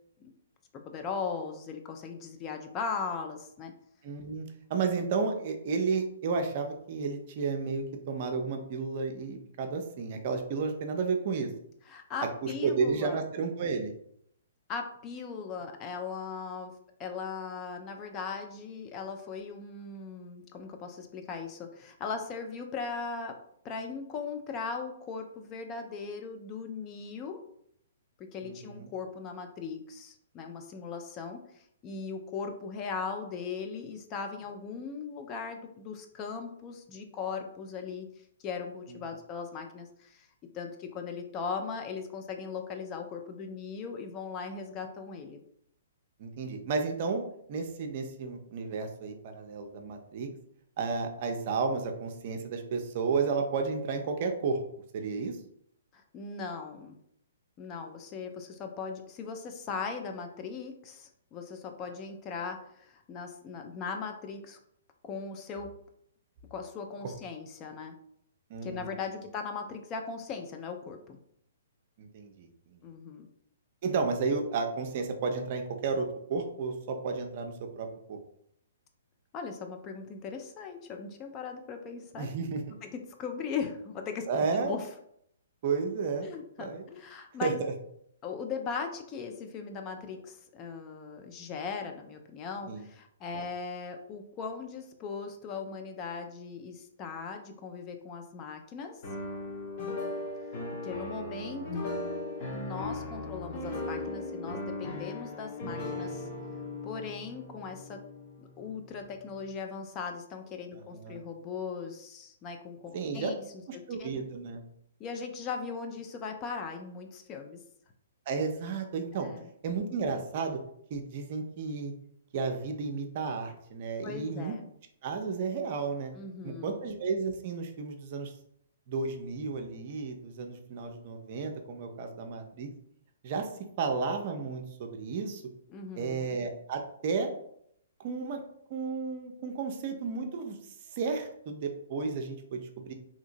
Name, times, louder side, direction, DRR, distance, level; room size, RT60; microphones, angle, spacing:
voice 1, 0.7-3.7 11.9-13.2 14.7-16.7 17.0-23.4 23.6-27.4 28.2-38.1 38.4-40.3 40.5-45.4 55.9-57.0 57.6-64.6 65.0-65.7 66.5-68.0 68.6-71.2 72.8-73.3 79.3-82.3 82.8-84.3 84.5-84.8 86.2-87.6 88.2-99.0 100.8-102.0 102.5-106.3 106.8-108.0 108.6-114.1 115.0-117.6 119.2-119.5 124.0-124.6 126.1-126.7 135.7-136.3, left 5 dB, 30° left, 5 dB, 0.4 m, -39 dB
voice 2, 4.0-11.5 12.4-13.9 28.4-28.9 46.2-47.2 47.5-50.3 50.8-54.6 54.9-55.4 68.5-68.9 72.0-72.8 73.8-78.2 82.2-82.8 84.3-84.7 85.6-86.3 86.6-86.8 87.4-87.7 92.7-92.9 110.9-111.2 112.9-113.3 113.7-114.6 118.3-119.3 119.6-120.6 120.9-121.9 122.3-124.6 125.0-126.1 126.4-128.3 128.9-132.7 133.2-133.5 133.8-135.4 135.9-137.3 138.0-138.4 138.7-140.6 140.9-142.9, right 4 dB, 45° right, 5 dB, 0.5 m, -32 dB
sound 1, 99.0-109.0, left 2 dB, 45° left, 1.0 m, -37 dB
2.8 x 2.7 x 2.5 m, 0.70 s
hypercardioid pair, 130°, 0 cm